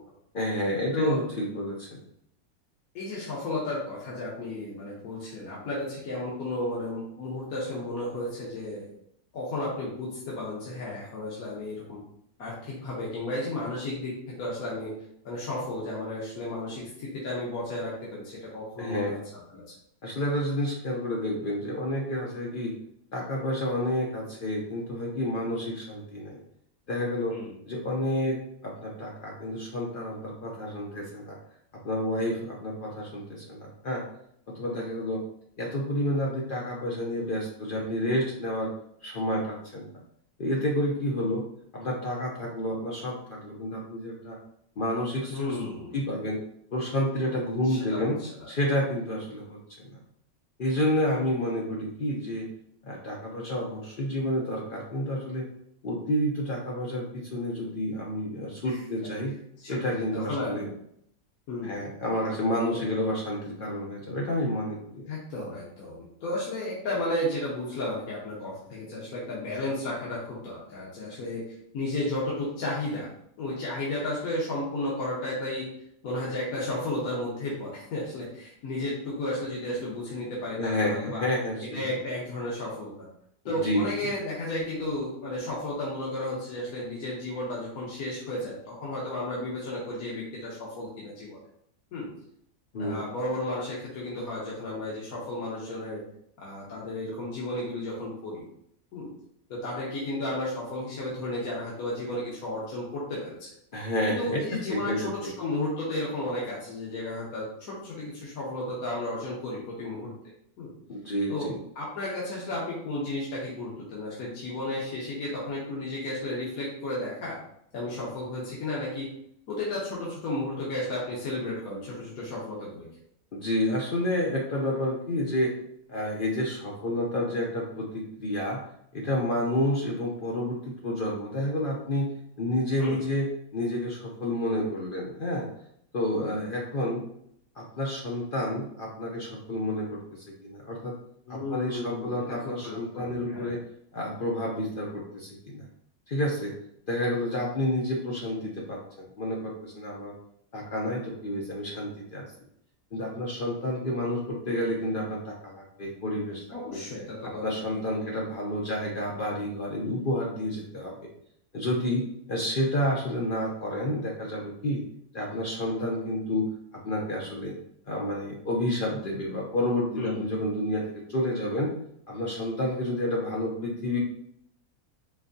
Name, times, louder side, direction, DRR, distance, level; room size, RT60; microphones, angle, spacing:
voice 1, 0.3-2.0 18.8-19.2 20.0-22.7 23.1-26.4 26.9-27.4 27.7-31.4 31.8-34.0 34.5-35.2 35.6-38.7 39.0-39.9 40.4-41.4 41.7-44.4 44.8-45.6 45.9-46.4 46.7-48.2 48.5-50.0 50.6-52.5 52.8-55.5 55.8-59.3 59.7-60.7 61.6-65.1 80.6-81.8 83.4-84.1 92.7-93.0 103.7-105.3 110.9-111.6 123.3-125.5 125.9-128.6 128.9-132.1 132.4-135.5 135.9-137.0 137.6-140.9 141.3-143.6 143.9-145.7 146.1-146.5 146.9-150.1 150.5-152.3 152.9-156.4 156.7-156.8 157.2-160.9 161.5-164.8 165.1-166.5 166.7-167.5 167.9-171.7 172.1-174.0, left 1 dB, 55° left, -2 dB, 0.6 m, -30 dB
voice 2, 2.9-8.9 9.3-12.0 12.4-14.1 14.4-14.9 15.2-19.2 19.5-19.6 27.3-27.5 37.7-37.9 45.3-45.9 47.6-48.1 48.4-48.5 59.6-60.6 61.5-61.9 62.7-62.9 65.1-71.4 71.7-73.1 73.4-75.6 76.0-81.3 81.7-83.1 83.5-91.4 91.9-92.1 92.8-96.0 96.4-98.4 98.9-99.1 99.5-103.5 104.0-110.1 110.6-110.7 111.3-117.4 117.7-119.1 119.5-122.9 132.8-133.0 141.3-143.5 156.5-157.8 170.0-170.3, left 1 dB, 75° left, -6 dB, 1.4 m, -33 dB
4.9 x 2.6 x 2.6 m, 0.71 s
omnidirectional pair, 1.6 m